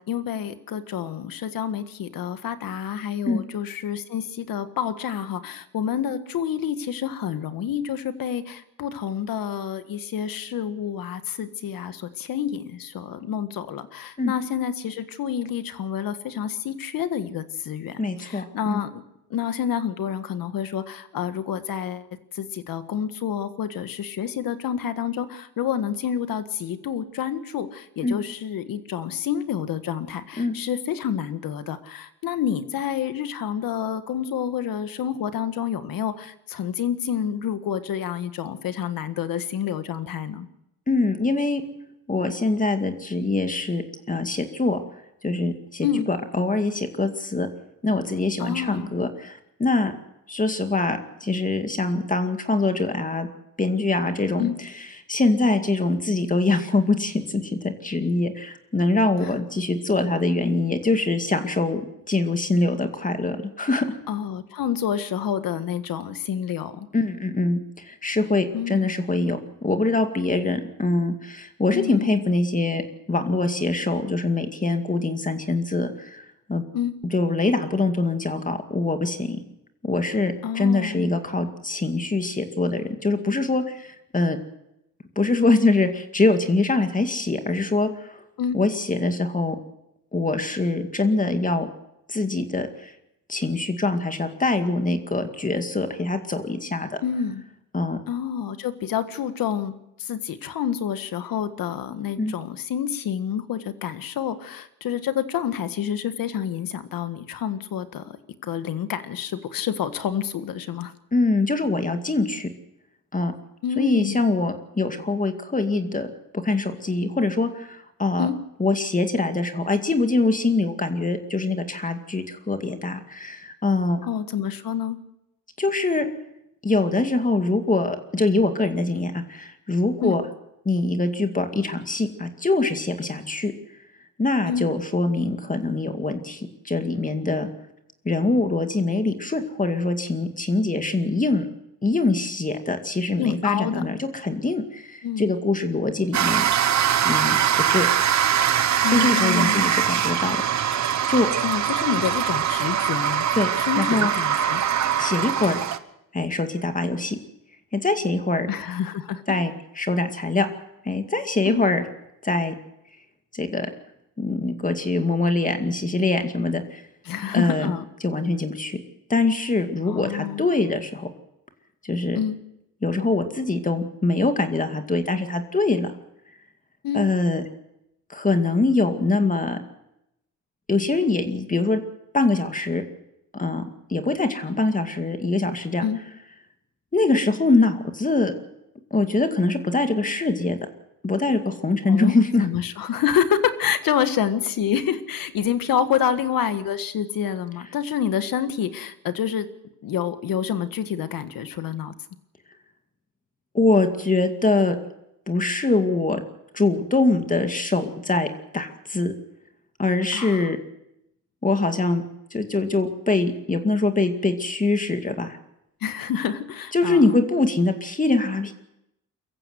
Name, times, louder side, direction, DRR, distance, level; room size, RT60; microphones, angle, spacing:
voice 1, 0.0-19.0 19.3-22.1 22.3-40.5 45.8-46.0 48.4-48.9 54.4-54.5 59.2-59.3 64.1-66.9 68.5-68.9 71.7-72.1 76.7-76.9 80.4-81.1 88.4-88.6 97.0-97.4 98.1-99.7 100.0-108.2 108.4-110.9 113.6-114.2 118.2-118.4 124.0-125.0 130.0-130.1 134.4-134.7 143.2-143.8 145.0-145.3 148.8-149.6 151.4-153.3 153.6-154.6 158.5-159.4 161.4-161.7 167.0-167.8 169.8-170.4 172.1-172.4 176.8-177.1 185.8-186.0 191.9-192.1 192.4-199.5 199.8-201.9 210.1-210.5 215.8-217.0, left 9 dB, 70° left, 11 dB, 1.6 m, -28 dB
voice 2, 18.0-18.8 28.0-28.2 30.4-30.5 40.9-41.6 42.1-44.8 45.2-47.5 47.8-49.9 50.3-53.3 53.6-54.5 55.1-61.8 62.1-63.9 66.9-72.8 73.1-76.6 77.1-79.4 79.8-84.4 85.2-88.2 88.5-89.6 90.1-91.7 92.1-92.9 93.3-96.9 97.7-98.0 102.2-102.3 111.1-112.5 113.1-113.3 113.8-116.1 116.3-118.3 118.6-124.0 125.6-126.1 126.6-130.2 130.7-133.5 134.2-137.5 138.1-141.5 141.8-146.4 147.0-147.3 147.7-147.9 148.8-150.4 150.8-151.3 153.3-153.5 153.8-154.1 155.0-155.6 156.1-157.2 157.7-158.5 159.3-159.5 159.8-160.5 160.9-161.8 162.2-162.5 163.3-163.7 164.2-166.8 167.3-167.7 168.0-168.8 169.1-171.1 171.8-172.2 172.8-175.9 176.9-177.4 178.1-179.6 180.7-181.8 182.1-182.8 183.3-183.6 183.9-185.8 186.9-188.3 188.9-190.6 191.0-192.5 203.5-204.8 205.3-206.2 206.5-209.1 209.8-210.6 211.4-212.0 212.3-215.4 216.7-218.5, left 3 dB, 20° left, 7 dB, 2.2 m, -23 dB
sound 1, 146.1-155.8, right 9 dB, 50° right, 1.2 m, -22 dB
23.5 x 14.5 x 7.9 m, 0.84 s
cardioid pair, 90°, 36 cm